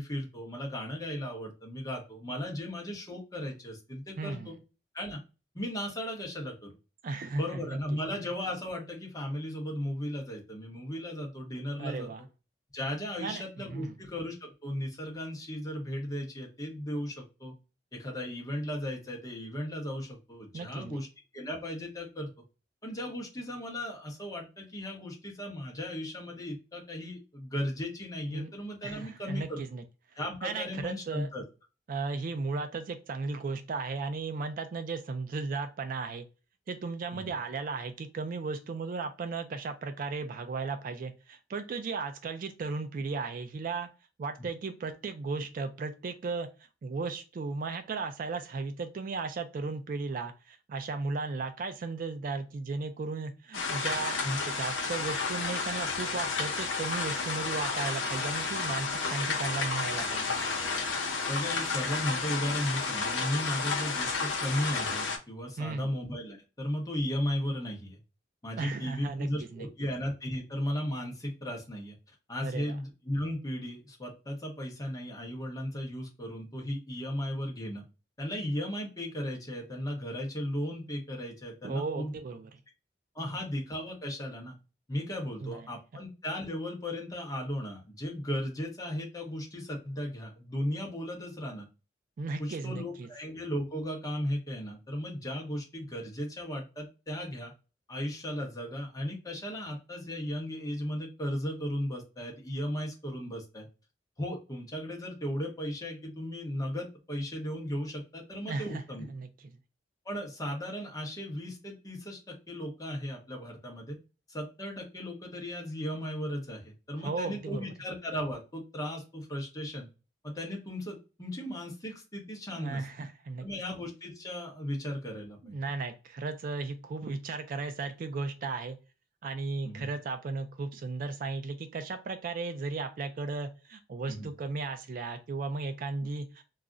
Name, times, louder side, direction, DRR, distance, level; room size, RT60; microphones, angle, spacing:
voice 1, 0.0-4.6 4.9-5.2 5.5-6.7 7.3-12.1 12.7-17.5 17.9-21.1 21.3-22.3 22.8-29.6 30.2-31.4 37.1-37.3 44.4-44.5 54.2-54.4 61.3-68.0 68.4-72.0 72.3-77.8 78.2-82.2 83.1-84.5 84.9-91.7 92.4-97.5 97.9-103.7 104.2-109.1 110.0-114.0 114.3-119.9 120.2-122.9 123.4-125.6 129.6-129.9 134.1-134.3, equal, 20° left, 0 dB, 0.8 m, -36 dB
voice 2, 4.2-4.5 7.0-7.4 7.7-7.8 11.8-12.2 13.2-13.9 20.5-21.0 28.3-28.5 28.8-29.8 30.4-31.3 31.9-36.3 36.7-43.9 44.2-46.5 46.8-54.2 54.5-60.4 65.6-65.9 68.6-69.7 72.4-72.8 81.6-82.6 83.2-83.3 85.4-85.7 92.2-93.1 108.4-108.8 109.1-109.3 117.0-117.7 122.5-123.5 125.4-128.8 129.2-136.4, right 4 dB, 45° right, 7 dB, 0.3 m, -35 dB
sound 1, 53.5-65.2, left 4 dB, 90° left, 0.6 m, -31 dB
2.3 x 2.0 x 3.6 m, 0.31 s
head